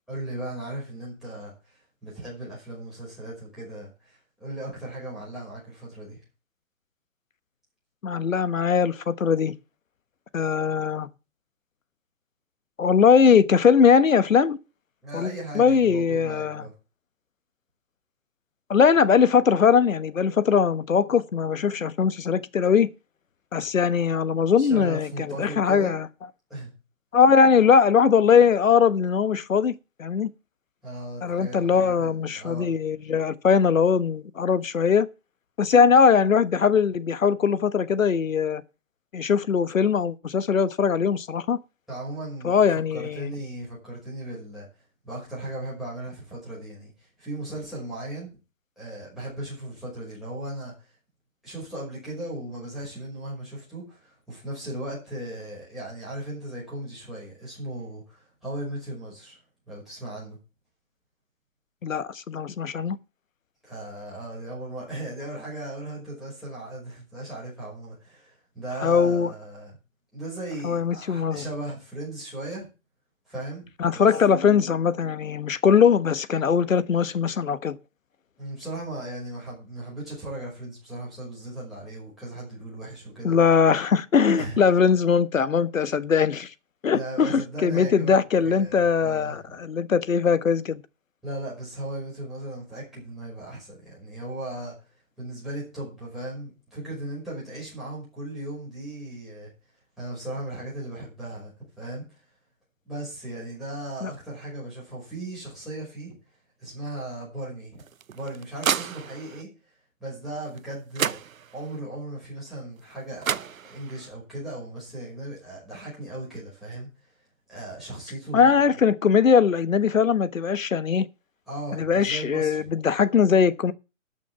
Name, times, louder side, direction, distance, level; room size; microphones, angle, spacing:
voice 1, 0.1-6.2 15.0-16.7 24.6-26.0 26.5-26.7 30.8-32.7 41.9-44.7 45.0-48.3 48.8-50.8 51.4-59.4 59.7-60.4 63.6-69.8 70.1-72.7 73.3-74.2 78.4-83.4 84.4-84.6 86.9-89.6 91.2-94.7 95.2-99.5 100.0-102.1 102.9-106.2 106.6-107.8 108.1-109.7 110.0-111.2 111.5-116.9 117.5-118.7 121.5-122.7, right 1 dB, ahead, 5.4 m, -37 dB
voice 2, 8.0-9.5 10.3-11.1 12.8-14.6 15.1-16.7 18.7-22.9 23.5-26.1 27.1-29.7 30.0-30.3 31.2-35.1 35.6-38.6 39.1-41.6 42.4-43.2 61.8-63.0 68.8-69.3 70.6-71.4 73.8-77.8 83.2-86.5 86.8-90.8 104.0-104.1 118.3-121.1 121.7-123.7, left 6 dB, 75° left, 1.3 m, -20 dB
sound 1, 107.8-109.4 110.6-110.7 110.9-111.8 112.9-113.0 113.2-114.1, right 8 dB, 90° right, 0.9 m, -30 dB
12.5 x 6.3 x 7.0 m
hypercardioid pair, 170°, 40 cm